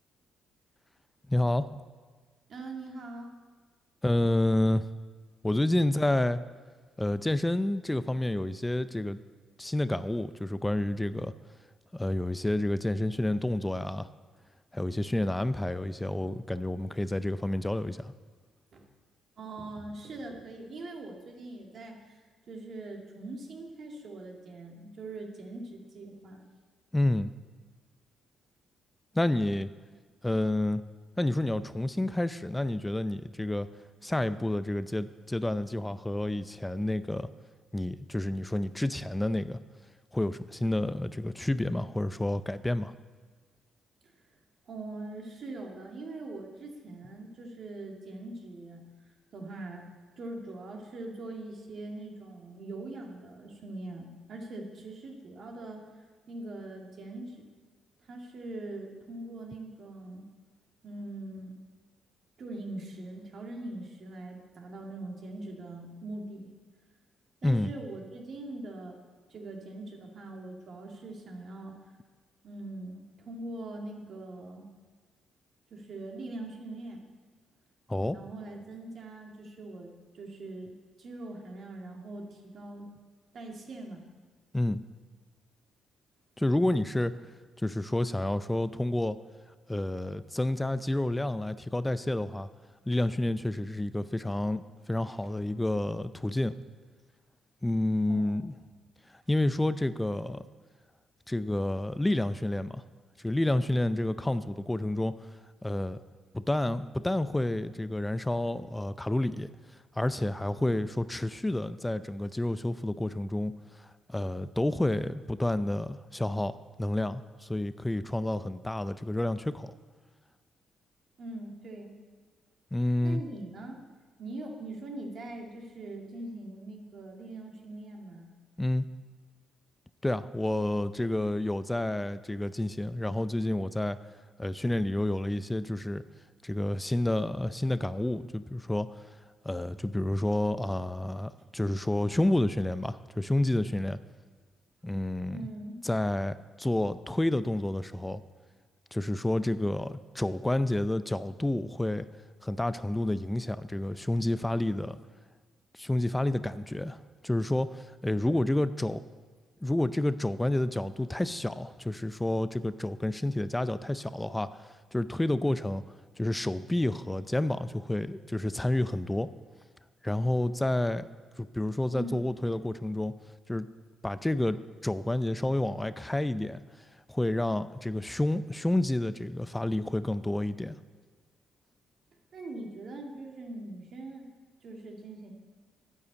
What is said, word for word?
你好。嗯，你好。嗯，我最近在呃健身这个方面有一些这个新的感悟，就是关于这个呃有一些这个健身训练动作呀，还有一些训练的安排，有一些我感觉我们可以在这个方面交流一下。哦，是的，可以，因为我最近也在就是重新开始我的减，就是减脂计划。嗯，那你嗯，那你说你要重新开始，那你觉得你这个下一步的这个阶阶段的计划和以前那个你就是你说你之前的那个会有什么新的这个区别吗？或者说改变吗？哦，是有的，因为我之前就是减脂的话，就是主要是做一些那种有氧的训练，而且其实主要的那个减脂，它是通过那个嗯，就是饮食调整饮食来达到那种减脂的目的。但是嗯。我最近的这个减脂的话，我主要是想要，嗯，通过那个就是力量训练，然后哦。来增加就是我就是肌肉含量，然后提高代谢嘛。嗯。就如果你是就是说想要说通过呃增加肌肉量来提高代谢的话，力量训练确实是一个非常非常好的一个途径。嗯，哦，因为说这个这个力量训练嘛，这个力量训练这个抗阻的过程中，呃，不但不但会这个燃烧呃卡路里，而且还会说持续的在整个肌肉修复的过程中，呃，都会不断的消耗能量，所以可以创造很大的这个热量缺口。嗯，对。那嗯。你呢？你有你说你在就是进行那个力量训练吗？嗯。对啊，我这个有在这个进行，然后最近我在呃训练里又有了一些就是这个新的新的感悟，就比如说呃就比如说啊、就是说胸部的训练吧，就是胸肌的训练。嗯，嗯。在做推的动作的时候，就是说这个肘关节的角度会很大程度的影响这个胸肌发力的胸肌发力的感觉。就是说，呃，如果这个肘如果这个肘关节的角度太小，就是说这个肘跟身体的夹角太小的话，就是推的过程，就是手臂和肩膀就会就是参与很多。然后在就比如说在做卧推的过程中，就是把这个肘关节稍微往外开一点，会让这个胸胸肌的这个发力会更多一点。那你觉得就是女生就是进行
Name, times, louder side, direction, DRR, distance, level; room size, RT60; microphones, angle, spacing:
voice 1, 1.3-1.7 4.0-4.9 5.4-6.4 7.0-9.2 9.6-11.3 11.9-14.1 14.7-18.1 26.9-27.3 29.1-29.7 30.2-30.9 31.2-33.7 34.0-37.3 37.7-39.6 40.1-42.9 67.4-67.7 77.9-78.2 84.5-84.8 86.4-87.1 87.6-89.2 89.7-92.5 92.9-96.6 97.6-98.5 99.1-100.4 101.3-102.8 103.2-105.2 105.6-106.0 106.3-109.5 109.9-119.7 122.7-123.2 128.6-128.9 130.0-134.0 134.4-136.0 136.4-139.0 139.4-144.0 144.8-145.4 145.8-148.2 148.9-152.1 152.4-155.0 155.7-157.0 157.2-159.0 159.6-165.8 166.2-169.3 170.0-171.1 171.4-173.2 173.5-173.7 174.0-180.8, left 1 dB, 10° left, 14 dB, 0.5 m, -29 dB
voice 2, 2.5-3.3 18.7-18.8 19.4-26.4 44.7-48.8 49.3-49.9 50.2-55.9 56.3-57.5 58.0-60.2 60.8-61.6 62.4-66.5 67.4-69.0 69.3-71.8 72.4-74.7 75.7-77.0 78.1-82.9 83.3-84.1 95.1-95.3 98.1-98.4 121.2-121.9 123.0-123.8 124.2-128.3 145.3-145.9 171.9-172.6 182.3-184.3 184.6-185.3, right 2 dB, 55° right, 1 dB, 2.3 m, -42 dB
10.5 x 9.8 x 8.2 m, 1.4 s
cardioid pair, 90°, 0 cm